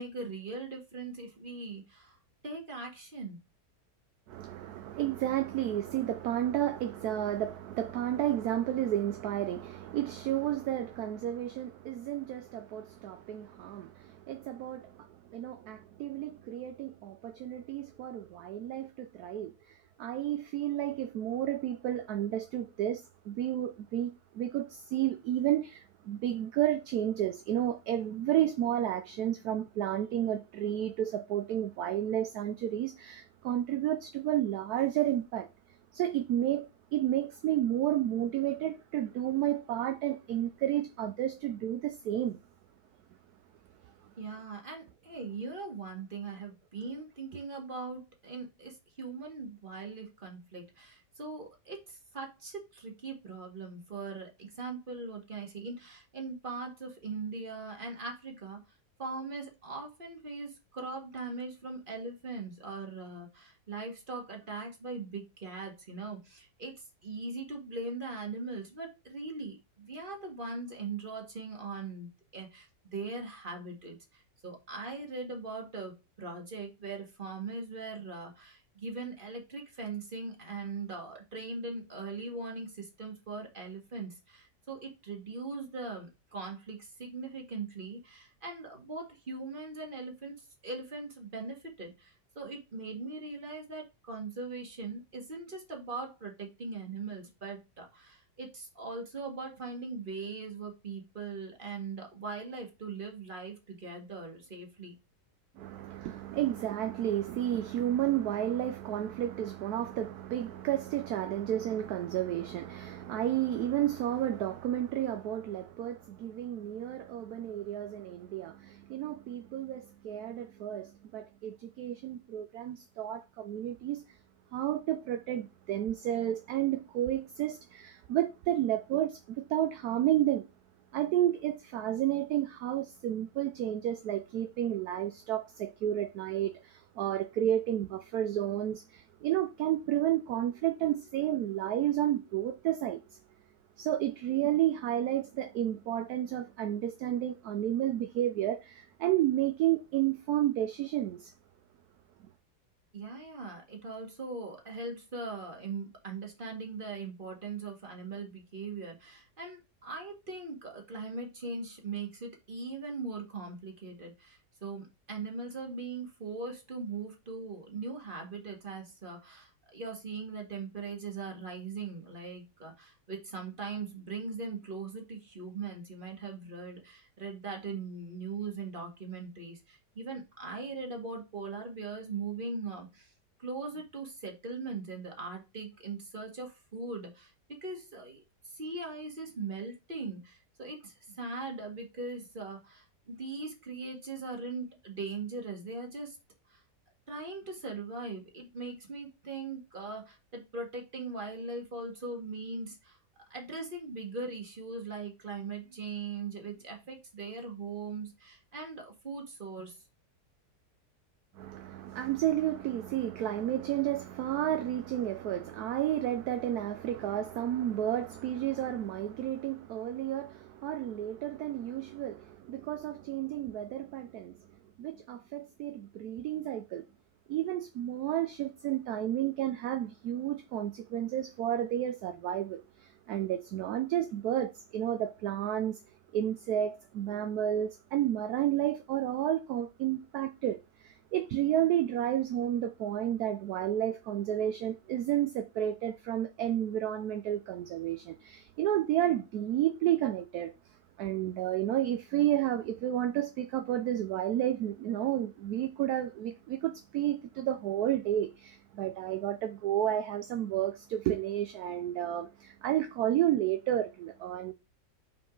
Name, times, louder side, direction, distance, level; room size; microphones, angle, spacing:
voice 1, 0.0-2.2 2.4-3.4 44.2-58.6 59.0-66.7 67.0-104.9 152.9-183.1 183.4-196.2 196.5-196.6 197.1-203.0 203.3-209.8, right 4 dB, 30° right, 1.9 m, -40 dB
voice 2, 4.3-35.5 35.9-42.4 105.6-124.2 124.5-130.5 130.9-143.2 143.8-151.3 211.4-224.4 224.8-226.9 227.3-235.8 236.1-250.5 251.0-264.5, right 12 dB, 70° right, 1.0 m, -31 dB
6.0 x 5.0 x 3.7 m
omnidirectional pair, 1.8 m